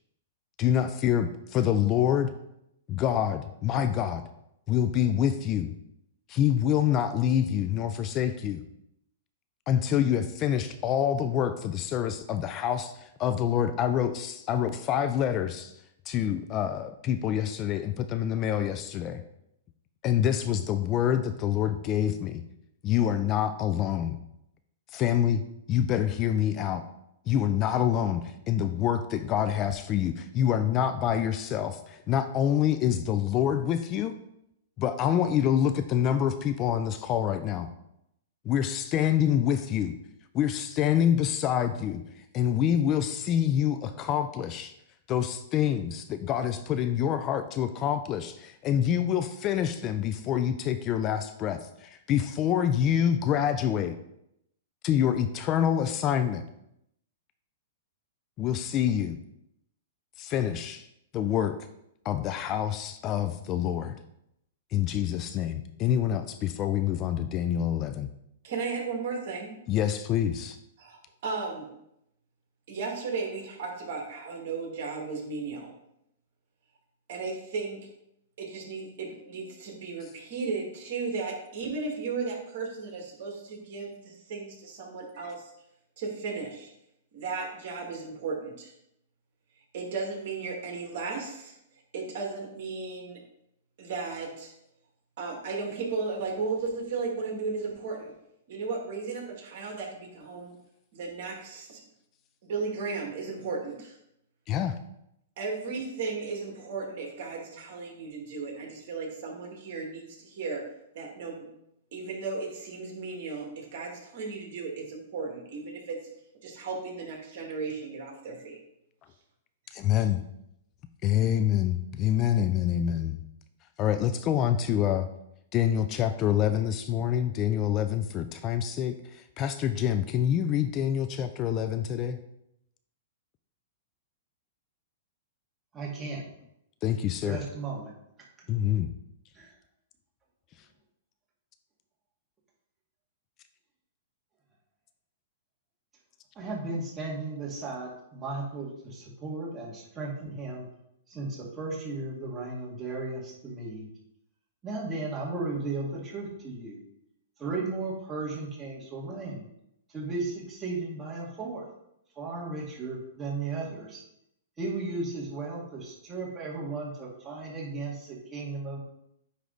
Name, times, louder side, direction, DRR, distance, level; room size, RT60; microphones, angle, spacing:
voice 1, 0.6-2.3 2.9-4.2 4.7-5.7 6.3-8.6 9.7-15.7 16.1-19.2 20.0-22.4 22.8-24.2 24.9-25.4 25.7-26.8 27.3-34.1 34.8-37.7 38.5-39.9 40.3-42.0 42.3-44.7 45.1-54.0 54.8-56.4 58.4-59.2 60.2-60.9 61.1-61.6 62.0-64.0 64.7-68.1 69.7-70.6 104.5-104.8 119.7-120.2 121.0-123.1 123.8-125.0 125.5-132.2 136.8-137.4 138.5-138.9, left 10 dB, 30° left, 9 dB, 0.4 m, -26 dB
voice 2, 68.4-69.6 70.8-71.7 72.7-75.7 77.1-77.9 78.4-85.5 86.0-86.7 87.1-88.7 89.7-91.6 91.9-93.2 93.8-94.5 95.2-98.1 98.5-100.5 100.9-101.8 102.4-104.0 105.4-110.6 110.9-111.4 111.9-116.0 116.4-118.5, right 4 dB, 55° right, 0 dB, 2.2 m, -35 dB
voice 3, 135.7-136.3 137.2-137.9 139.3-139.5 146.4-150.7 151.1-153.9 154.6-156.8 157.4-159.5 159.9-161.7 162.2-164.0 164.6-168.8, right 3 dB, 15° right, -4 dB, 2.0 m, -35 dB
9.6 x 3.3 x 3.9 m, 0.78 s
hypercardioid pair, 135°, 0 cm